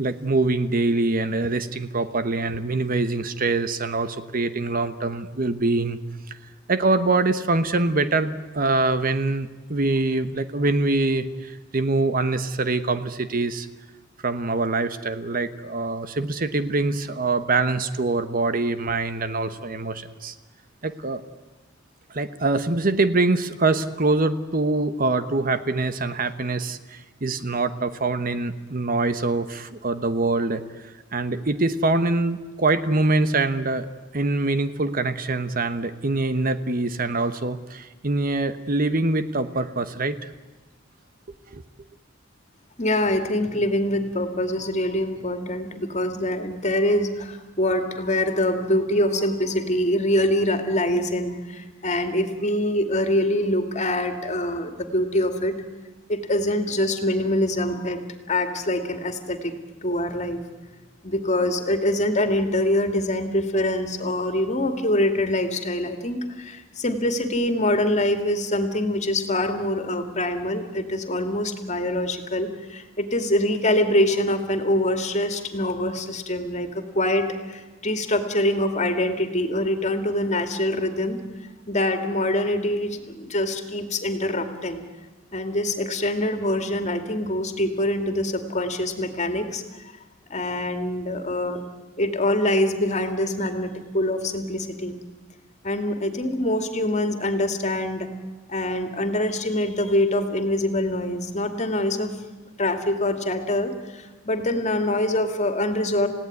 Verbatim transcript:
like moving daily and uh, resting properly and minimizing stress and also creating long term well-being. Like our bodies function better uh, when we like when we remove unnecessary complexities from our lifestyle. Like uh, simplicity brings uh, balance to our body, mind, and also emotions. like uh, like uh, simplicity brings us closer to uh, to happiness, and happiness is not uh, found in noise of uh, the world, and it is found in quiet moments and uh, in meaningful connections and in a inner peace and also in a living with a purpose, right? Yeah, I think living with purpose is really important because there, there is what where the beauty of simplicity really ri- lies in. And if we uh, really look at uh, the beauty of it, it isn't just minimalism, it acts like an aesthetic to our life because it isn't an interior design preference or you know a curated lifestyle. I think simplicity in modern life is something which is far more uh, primal. It is almost biological. It is recalibration of an overstressed nervous system, like a quiet restructuring of identity, a return to the natural rhythm that modernity just keeps interrupting. And this extended version, I think, goes deeper into the subconscious mechanics, and uh, it all lies behind this magnetic pull of simplicity. And I think most humans understand and underestimate the weight of invisible noise, not the noise of traffic or chatter, but the no- noise of uh, unresolved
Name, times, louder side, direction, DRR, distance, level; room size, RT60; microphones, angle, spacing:
voice 1, 0.0-6.0 6.3-6.4 6.7-13.7 14.2-20.3 20.8-21.2 22.1-33.9 34.1-40.3 41.5-41.6, right 3 dB, 45° right, 11 dB, 1.1 m, -24 dB
voice 2, 42.8-55.6 56.1-58.0 58.3-59.5 59.8-60.4 61.0-81.2 81.7-84.8 85.3-89.6 90.3-91.6 92.0-94.9 95.6-98.1 98.5-102.1 102.6-106.1, left 1 dB, 35° left, 7 dB, 2.4 m, -24 dB
30.0 x 17.0 x 9.7 m, 1.2 s
head